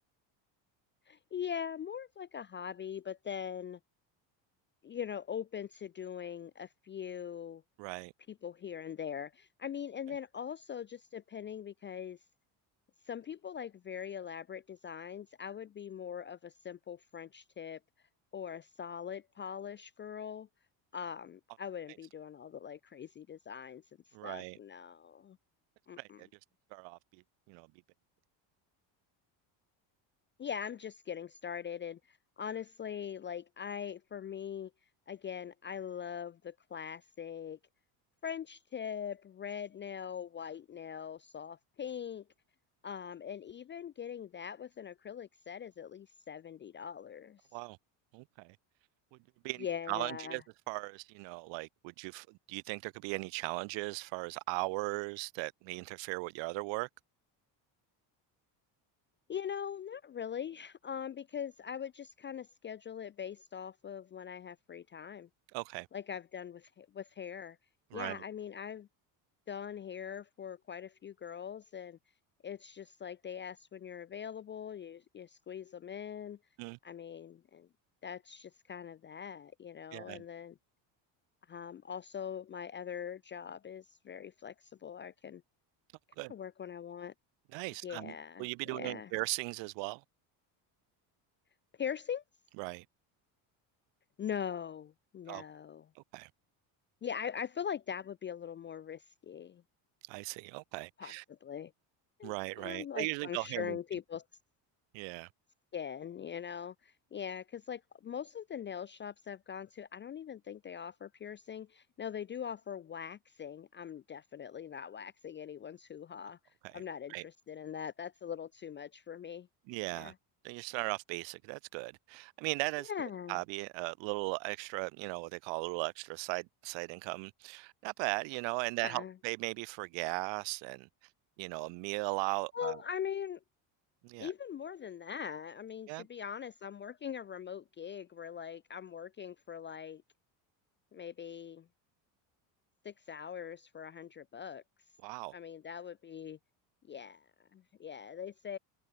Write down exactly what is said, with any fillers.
Yeah, more of like a hobby, but then, you know, open to doing a few Right. people here and there. I mean, and then also just depending because some people like very elaborate designs. I would be more of a simple French tip or a solid polish girl. Um, Oh, I wouldn't be nice. doing all the like crazy designs and stuff. Right. No. That's a good idea, Mm-mm. just to start off, be you know, be basic. Yeah, I'm just getting started. And honestly, like, I, for me, again, I love the classic French tip, red nail, white nail, soft pink. Um, and even getting that with an acrylic set is at least seventy Oh, dollars. wow. Okay. Would there be any challenges Yeah. as far as, you know, like, would you f do you think there could be any challenges as far as hours that may interfere with your other work? You know, not really. Um, because I would just kind of schedule it based off of when I have free time, Okay. like I've done with ha- with hair. Yeah, Right. I mean, I've done hair for quite a few girls, and it's just like they ask when you're available, you you squeeze them in. Mm, I mean, and that's just kind of that, you know. yeah. And then um, also my other job is very flexible. I can Oh, kind good. of work when I want. Nice. Um, will Yeah, you be doing any yeah. piercings as well? Piercings? Right. No, Oh, no. okay. Yeah, I, I feel like that would be a little more risky, I see, okay. possibly. Right, right. Um, They like usually go hand in puncturing hand. people's Yeah. skin, you know? Yeah, because like most of the nail shops I've gone to, I don't even think they offer piercing. No, they do offer waxing. I'm definitely not waxing anyone's hoo-ha. Okay. I'm not Right. interested in that. That's a little too much for me. Yeah. Yeah. Then you start off basic, that's good. I mean, that is a nice Yeah. hobby, a little extra, you know, what they call a little extra side side income. Not bad, you know, and that helps Yeah. pay maybe for gas and, you know, a meal out, uh, Well, I mean, yeah. even more than that. I mean, Yeah. to be honest, I'm working a remote gig where like I'm working for like maybe six hours for a hundred bucks. Wow. I mean, that would be, yeah, yeah. They say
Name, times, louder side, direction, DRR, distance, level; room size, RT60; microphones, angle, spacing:
voice 1, 1.1-3.8 4.8-7.6 8.3-12.2 13.0-17.8 18.3-20.5 20.9-23.8 24.2-25.4 25.9-26.2 30.4-34.7 35.1-37.6 38.2-42.2 42.8-47.4 49.6-50.4 59.3-65.3 65.9-67.6 67.9-68.9 69.5-72.0 72.4-76.4 76.8-77.7 78.0-80.6 81.5-85.4 86.3-87.1 87.8-89.1 91.8-92.2 94.2-95.9 97.0-99.6 101.0-101.7 102.2-104.2 105.7-116.4 116.7-119.5 119.9-120.1 122.9-123.4 128.8-129.1 132.5-133.4 134.2-140.0 140.9-141.7 142.8-144.6 145.3-146.4 146.9-148.6, left 8 dB, 25° left, 0.4 m, -42 dB
voice 2, 7.8-8.1 24.1-24.6 26.0-26.3 26.7-27.2 27.5-27.7 47.5-47.8 48.1-48.6 49.1-49.2 49.4-50.4 50.7-56.9 65.5-65.9 67.9-68.2 76.6-76.8 79.9-80.2 86.2-86.3 87.5-90.0 92.6-92.8 95.3-95.4 96.0-96.3 100.1-101.2 102.2-103.8 104.9-105.3 117.1-117.2 119.7-120.1 120.4-122.9 123.3-130.9 131.4-132.8 134.0-134.3 135.9-136.1 145.0-145.3, right 28 dB, 70° right, 0.6 m, -38 dB
open air
cardioid pair, 115°, 47 cm